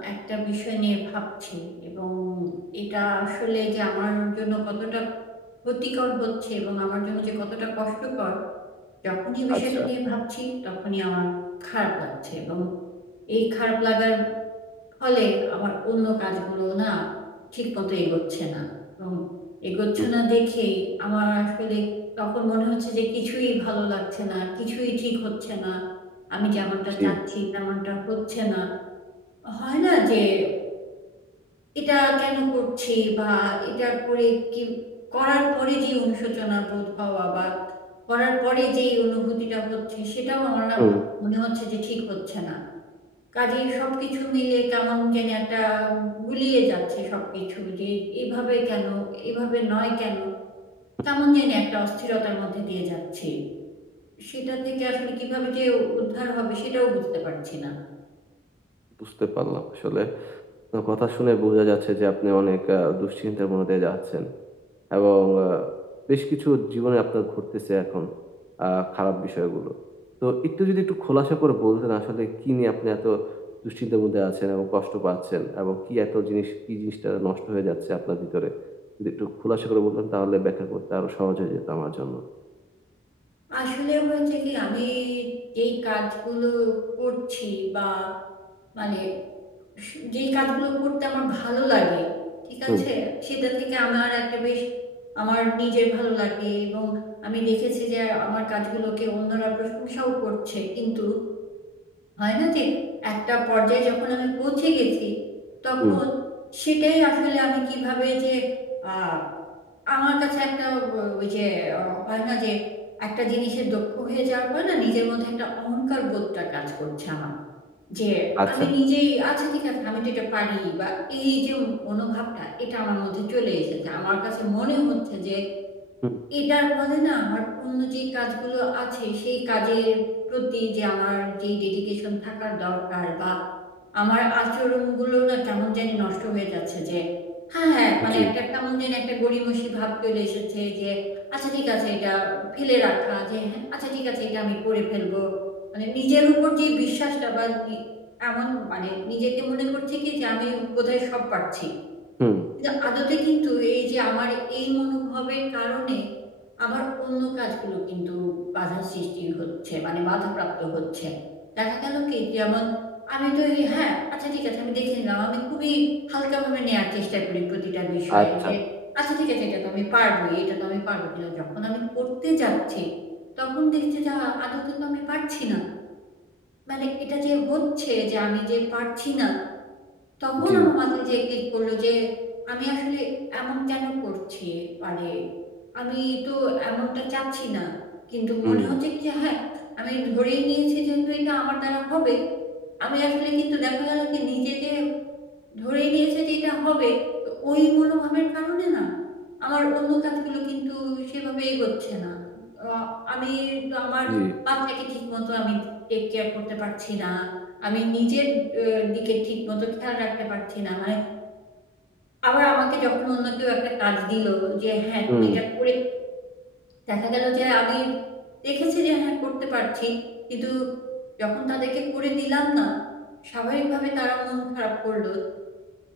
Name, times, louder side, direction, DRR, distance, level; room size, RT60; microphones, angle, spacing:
voice 1, 0.0-5.1 5.6-8.4 9.0-11.3 11.6-12.7 13.3-14.3 15.0-17.1 17.5-18.6 19.0-19.2 19.6-21.9 22.2-25.8 26.3-28.7 29.4-30.5 31.8-34.7 35.1-37.5 38.1-40.9 41.2-42.6 43.3-50.3 51.0-53.4 54.2-57.7 83.5-88.1 88.7-89.1 89.8-92.1 92.6-94.6 95.2-101.2 102.2-102.7 103.0-105.2 105.6-106.1 106.5-108.5 108.8-109.2 109.9-112.6 113.0-117.3 117.9-125.4 126.3-130.0 130.3-133.4 133.9-137.1 137.5-141.0 141.3-145.3 145.7-147.8 148.2-151.7 152.6-156.1 156.6-161.1 161.6-162.7 163.1-168.6 169.0-172.9 173.4-175.6 176.7-179.4 180.2-182.1 182.5-185.2 185.7-187.7 188.1-189.4 189.8-192.2 192.8-194.9 195.5-197.0 197.2-198.9 199.4-204.1 204.5-207.3 207.6-211.0 212.2-215.7 216.9-218.0 218.4-219.9 220.3-220.7 221.2-222.8 223.2-225.2, equal, 55° left, -1 dB, 3.6 m, -24 dB
voice 2, 9.5-9.9 20.0-20.1 27.0-27.2 40.8-41.0 59.0-60.4 60.7-64.3 64.9-65.7 66.1-68.1 68.6-69.7 70.2-73.2 73.6-78.5 79.0-82.2 92.7-92.9 105.8-106.0 118.4-118.7 126.0-126.2 138.1-138.3 152.2-152.5 168.1-168.6 180.5-180.7 188.4-188.8 204.1-204.3 215.1-215.4, right 1 dB, 10° right, 7 dB, 0.4 m, -23 dB
12.5 x 6.7 x 6.6 m, 1.4 s
head